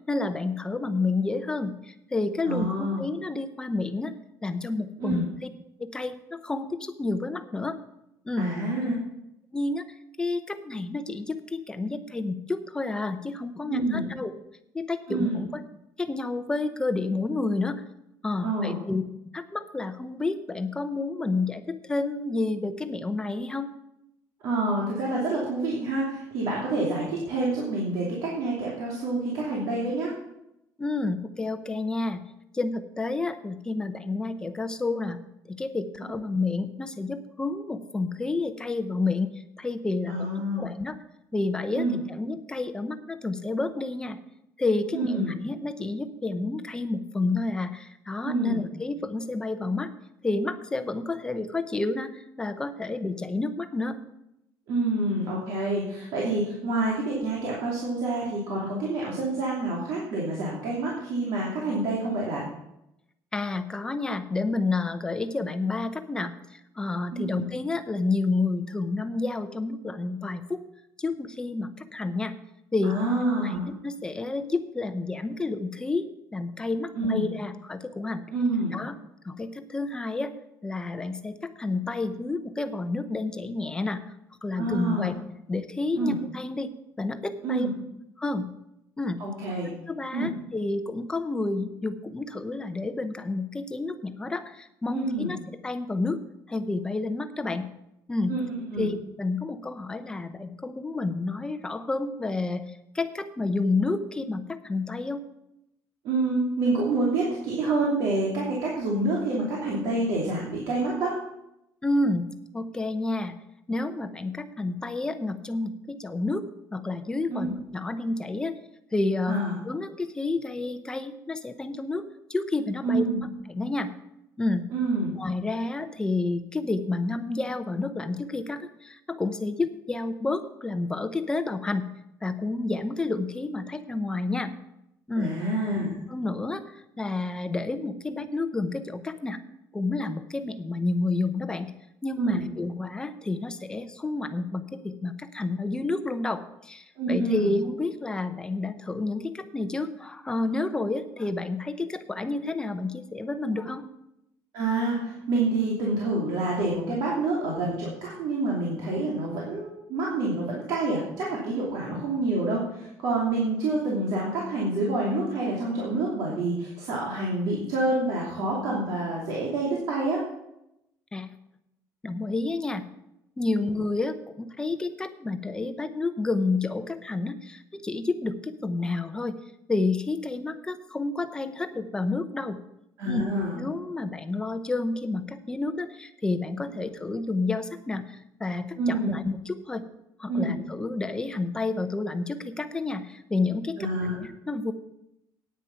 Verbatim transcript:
nên là bạn thở bằng miệng dễ hơn. Thì cái luồng không khí Ờ. nó đi qua miệng á, làm cho một phần Ừm. thi hơi cay nó không tiếp xúc nhiều với mắt nữa. Ừm. À. Nhiên á, cái cách này nó chỉ giúp cái cảm giác cay một chút thôi à, chứ hông có ngăn hết Ừm. đâu. Cái tác dụng cũng có Ừm. khác nhau với cơ địa mỗi người nữa. Ờ, vậy Ờ. thì thắc mắc là không biết bạn có muốn mình giải thích thêm gì về cái mẹo này hay hông? Ờ, thực ra là rất là thú vị ha. Thì bạn có thể giải thích thêm giúp mình về cái cách nhai kẹo cao su khi cắt hành tây với nhá. Ừm, ô kê, ô kê nha. Trên thực tế á, là khi mà bạn nhai kẹo cao su nè, thì cái việc thở bằng miệng nó sẽ giúp hướng một phần khí gây cay vào miệng thay vì là vào mắt của bạn Ờ. đó. Vì vậy á, cái Ừm. cảm giác cay ở mắt nó thường sẽ bớt đi nha. Thì cái mẹo Ừm. này á, nó chỉ giúp giảm cay một phần thôi à. Đó, nên là Ừm. khí vẫn sẽ bay vào mắt, thì mắt sẽ vẫn có thể bị khó chịu nè, và có thể bị chảy nước mắt nữa. Ừm, ô kê. Vậy thì ngoài cái việc nhai kẹo cao su ra thì còn có cái mẹo dân gian nào khác để mà giảm cay mắt khi mà cắt hành tây không vậy bạn? À, có nha, để mình, ờ, gợi ý cho bạn ba cách nè. Ờ, thì đầu Ừm. tiên á, là nhiều người thường ngâm dao trong nước lạnh vài phút trước khi mà cắt hành nha. Vì cái cách này á, À! nó sẽ giúp làm giảm cái lượng khí làm cay mắt bay Ừm. ra khỏi cái củ hành. Ừm. Đó, còn cái cách thứ hai á, là bạn sẽ cắt hành tây dưới một cái vòi nước đang chảy nhẹ nè, hoặc là gần quạt À! để khí nhanh Ừm. tan đi và nó ít bay Ừm. hơn. Ừm, Ô cách kê. thứ ba á, Ừm. thì cũng có người dùng cũng thử là để bên cạnh một cái chén nước nhỏ đó, mong khí nó Ừm. sẽ tan vào nước thay vì bay lên mắt đó bạn. Ừm, Ừm, thì ừm. mình có một câu hỏi là bạn có muốn mình nói rõ hơn về các cách mà dùng nước khi mà cắt hành tây hông? Ừm, mình cũng muốn biết kỹ hơn về các cái cách dùng nước khi mà cắt hành tây để giảm bị cay mắt đó. Ừm, ô kê nha. Nếu mà bạn cắt hành tây á, ngập trong một cái chậu nước hoặc là dưới vòi nước Ừm. nhỏ đang chảy á, thì, ờ, À. lớn á, cái khí gây cay nó sẽ tan trong nước trước khi mà nó bay vào mắt Ừm. bạn đó nha. Ừm, Ừm. ngoài ra á, thì cái việc mà ngâm dao vào nước lạnh trước khi cắt á, nó cũng sẽ giúp dao bớt làm vỡ cái tế bào hành và cũng giảm cái lượng khí mà thoát ra ngoài nha. Ừm, À. hơn nữa á, là để một cái bát nước gần cái chỗ cắt nè, cũng là một cái mẹo mà nhiều người dùng đó bạn, nhưng mà Ừm. hiệu quả thì nó sẽ không mạnh bằng cái việc mà cắt hành ở dưới nước luôn đâu. Vậy thì Ừm. hông biết là bạn đã thử những cái cách này chưa? Ờ, nếu rồi á, thì bạn thấy cái kết quả như thế nào? Bạn chia sẻ với mình được hông? À, mình thì từng thử là để một cái bát nước ở gần chỗ cắt nhưng mà mình thấy là nó vẫn mắt mình nó vẫn cay à, chắc là cái hiệu quả nó không nhiều đâu. Còn mình chưa từng dám cắt hành dưới vòi nước hay là trong chậu nước bởi vì sợ hành bị trơn và khó cầm và dễ gây đứt tay á. À, đồng ý á nha. Nhiều người á cũng thấy cái cách mà để bát nước gần chỗ cắt hành á, nó chỉ giúp được cái phần nào thôi, vì khí cay mắt á không có tan hết được vào nước đâu. Ừm, À. nếu mà bạn lo trơn khi mà cắt dưới nước á, thì bạn có thể thử dùng dao sắc nè và cắt chậm lại Ừm. một chút thôi, hoặc là Ừm. thử để hành tây vào tủ lạnh trước khi cắt á nha, vì những cái cách này À. á nó vừa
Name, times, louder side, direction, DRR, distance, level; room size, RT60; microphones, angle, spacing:
voice 1, 0.1-4.1 4.4-5.3 5.8-7.8 8.3-8.5 8.8-9.0 9.5-9.9 10.2-14.3 14.7-15.6 16.0-17.8 18.2-19.0 19.3-23.7 30.8-32.2 32.5-35.2 35.5-39.3 39.6-40.3 40.6-41.0 41.3-44.2 44.6-49.9 50.2-54.0 63.3-70.6 71.0-72.3 72.7-72.9 73.4-78.2 78.7-78.9 79.2-80.3 80.6-84.0 84.4-85.2 85.5-86.7 87.0-87.7 88.2-88.5 89.0-89.2 89.9-95.4 95.6-96.2 96.5-97.7 98.1-98.3 98.8-105.2 111.8-112.3 112.5-113.4 113.7-116.4 116.7-118.5 118.9-119.4 119.6-123.1 123.5-123.9 124.4-124.7 125.2-131.8 132.2-134.5 135.1-135.4 136.1-139.4 139.7-141.7 142.0-153.9 161.6-161.7 171.1-171.3 172.0-172.8 173.4-179.4 179.7-182.6 183.1-183.2 183.5-189.8 190.2-193.9 194.2-194.7, left 3 dB, 10° left, 9 dB, 0.7 m, -30 dB
voice 2, 2.4-3.0 5.0-5.3 8.4-8.9 13.7-14.0 15.1-15.4 18.4-18.8 24.4-30.1 40.1-40.7 41.7-42.0 44.9-45.3 48.2-48.6 54.7-62.5 67.1-67.5 72.8-73.7 76.9-77.3 78.3-78.8 84.5-85.1 86.0-86.2 87.4-87.7 89.2-89.7 90.1-90.3 94.9-95.3 98.3-98.9 106.0-111.2 117.3-117.6 119.2-119.6 122.8-123.2 124.7-125.1 135.2-135.9 142.2-142.4 147.0-147.5 154.5-170.2 183.0-183.6 188.8-189.2 190.3-190.6 193.8-194.3, right 2 dB, 70° right, -4 dB, 2.8 m, -27 dB
9.7 x 9.4 x 5.8 m, 0.84 s
cardioid pair, 165°, 7 cm